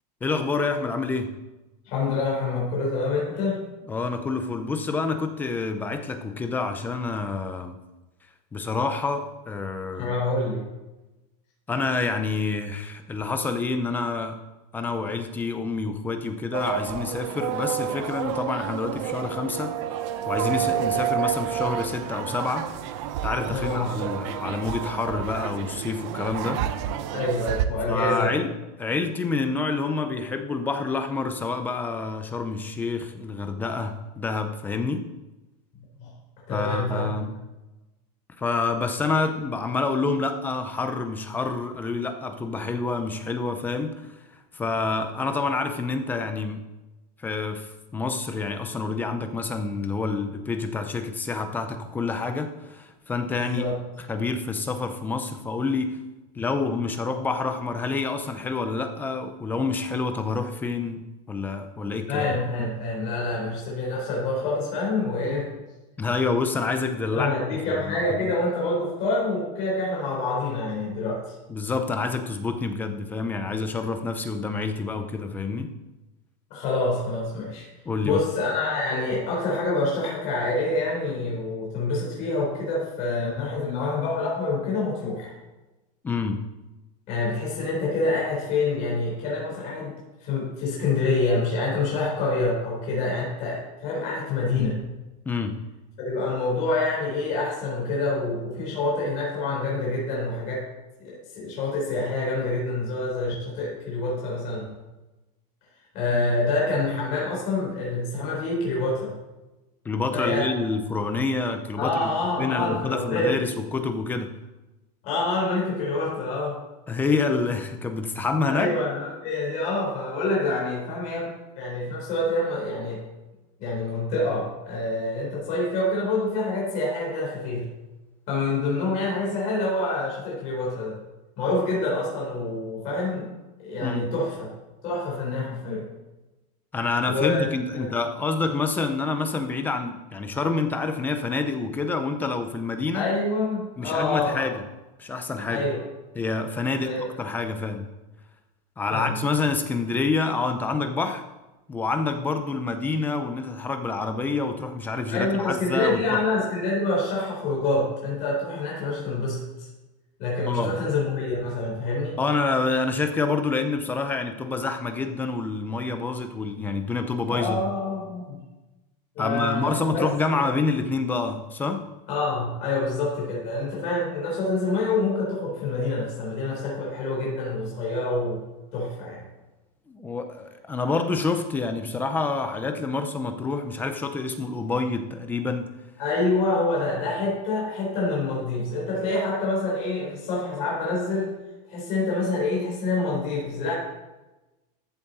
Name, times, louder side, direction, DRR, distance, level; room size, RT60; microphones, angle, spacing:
voice 1, 0.2-1.3 3.9-7.8 8.5-10.1 11.7-14.4 14.7-19.7 20.0-22.7 23.2-26.6 27.9-28.5 28.8-35.0 36.5-37.3 38.4-43.9 44.5-46.6 47.2-53.7 54.0-56.0 56.3-61.0 61.3-62.7 66.0-67.3 67.7-68.3 71.5-75.7 77.9-78.2 86.0-86.4 95.3-95.6 106.1-106.3 109.8-111.9 112.4-114.3 116.9-118.7 133.8-134.1 136.7-143.1 143.8-144.6 145.0-145.6 146.1-147.8 148.8-151.2 151.7-156.2 160.5-160.7 162.2-167.6 169.2-171.8 179.9-185.7, left 4 dB, 10° left, 7 dB, 0.6 m, -27 dB
voice 2, 1.9-3.6 10.0-10.6 23.5-23.9 27.1-28.3 36.0-36.1 36.5-37.1 53.3-53.7 62.1-65.5 67.1-71.2 76.5-77.7 78.0-85.3 87.1-94.7 96.0-100.6 101.0-104.7 105.9-109.1 110.1-110.5 111.8-113.4 115.0-116.6 118.5-121.3 121.6-123.0 123.6-127.7 128.3-130.9 131.4-133.3 133.6-134.5 134.8-135.8 137.1-137.4 137.7-137.8 142.9-144.5 145.5-145.8 146.8-147.1 148.9-149.2 155.1-159.4 160.2-162.2 167.3-168.4 169.2-170.1 170.3-170.5 172.1-178.4 178.7-179.2 186.0-191.3 191.7-193.7, left 2 dB, 35° left, -4 dB, 3.8 m, -26 dB
sound 1, 16.5-27.6, right 10 dB, 45° right, 0.7 m, -29 dB
14.0 x 7.4 x 4.1 m, 1.1 s
supercardioid pair, 175°, 21 cm